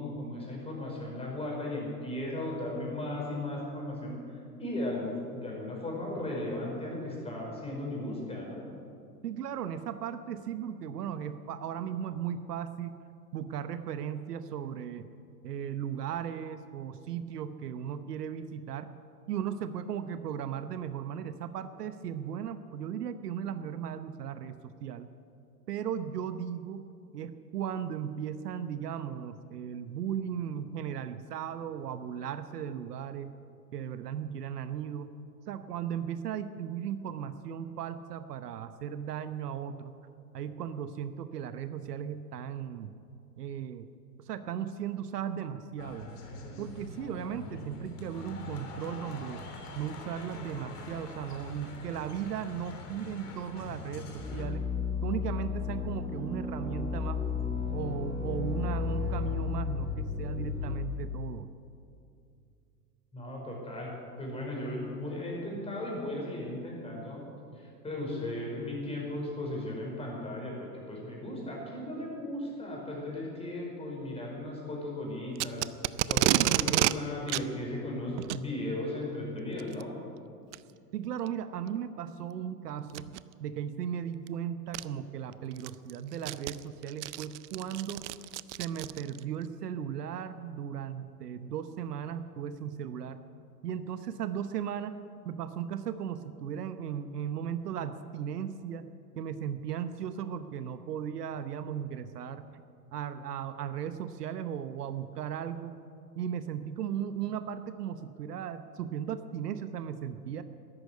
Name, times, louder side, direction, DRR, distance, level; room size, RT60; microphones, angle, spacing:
voice 1, 0.0-8.6 63.1-63.9 64.2-67.2 67.5-79.9, left 1 dB, 10° left, -2 dB, 5.3 m, -36 dB
voice 2, 9.2-13.0 13.3-15.1 15.4-18.9 19.3-25.1 25.7-26.9 27.1-33.3 33.7-35.1 35.5-39.9 40.3-42.9 43.4-43.9 44.3-46.1 46.6-49.4 49.8-54.7 55.0-57.2 57.7-61.5 80.9-83.1 83.4-88.1 88.6-93.2 93.6-94.9 95.2-98.9 99.1-102.4 102.9-105.8 106.1-110.4, right 9 dB, 70° right, 11 dB, 1.0 m, -36 dB
sound 1, 45.8-54.5, left 2 dB, 65° left, 3.5 m, -44 dB
sound 2, 54.2-60.8, left 5 dB, 5° right, 5.1 m, -33 dB
Packing tape duct tape, 75.4-76.9 77.3-77.5 78.2-78.4 79.6-79.8 80.5-80.6 81.3-81.4 82.9-83.2 84.3-84.4 84.7-84.8 85.3-89.2, right 15 dB, 50° right, 0.5 m, -29 dB
13.5 x 11.0 x 9.4 m, 2.4 s
hypercardioid pair, 120°, 48 cm